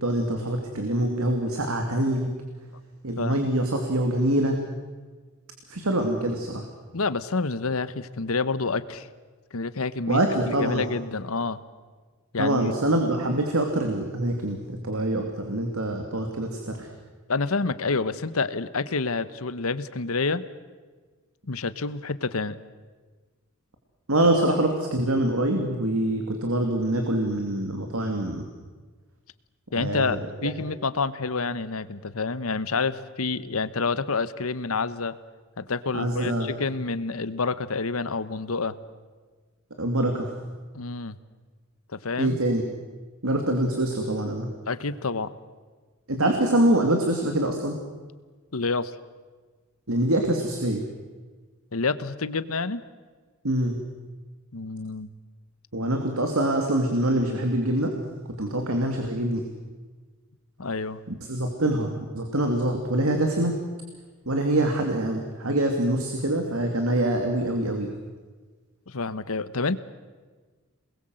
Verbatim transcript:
تقعد انت واصحابك تتكلموا، الجو ساقع تلج، اه الميه صافيه وجميله، مفيش اروق من كده الصراحه. لا بس انا بالنسبه لي يا اخي اسكندريه برضو اكل. اسكندريه فيها كميه واكل اكل جميله طبعا. جدا اه. طبعا يعني بس انا حبيت فيها اكتر الاماكن الطبيعيه، اكتر ان انت تقعد كده تسترخي. انا فاهمك ايوه، بس انت الاكل اللي هتشوف اللي في اسكندريه مش هتشوفه في حته تاني. ما انا صراحه رحت اسكندريه من قريب، وكنت برضو بناكل من مطاعم. يعني انت في كميه آه مطاعم حلوه يعني هناك، انت فاهم يعني، مش عارف في يعني انت لو هتاكل ايس كريم من عزه، هتاكل فرايد عزة. تشيكن من البركه تقريبا او بندقه. بركه. امم انت ايه فاهم. تاني؟ جربت البان سويسرا طبعا أنا. اكيد طبعا. انت عارف ايه سموه البان سويسرا كده اصلا؟ اللي اصل لان دي اكله سويسريه. اللي هي تصطيق جبنه يعني. امم مم. وانا كنت اصلا اصلا مش من النوع اللي مش بحب الجبنه، كنت متوقع انها مش هتعجبني. ايوه. بس ظابطينها ظابطينها بالظبط، ولا هي دسمه ولا هي حادقه قوي، حاجه في النص كده، فكان هي قوي قوي قوي. فاهمك ايوه. طب انت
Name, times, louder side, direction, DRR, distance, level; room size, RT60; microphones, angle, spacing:
voice 1, 0.0-2.3 3.0-4.6 5.7-6.6 10.1-10.9 12.4-16.9 24.1-28.5 29.7-30.5 35.9-36.5 39.8-40.3 42.2-42.6 43.2-44.5 46.1-47.8 49.9-50.8 53.4-53.8 55.7-57.9 58.4-59.4 61.3-63.5 64.3-67.9, right 1 dB, 85° right, 4 dB, 2.6 m, -25 dB
voice 2, 6.9-9.1 9.5-10.2 10.5-11.6 12.3-12.7 17.3-20.4 21.5-22.6 29.7-35.1 35.6-38.8 40.7-41.2 41.9-42.4 44.7-45.3 48.5-48.9 51.7-52.8 54.5-55.1 60.6-61.0 68.9-69.8, left 4 dB, 85° left, 14 dB, 1.1 m, -28 dB
28.0 x 21.0 x 7.8 m, 1.4 s
head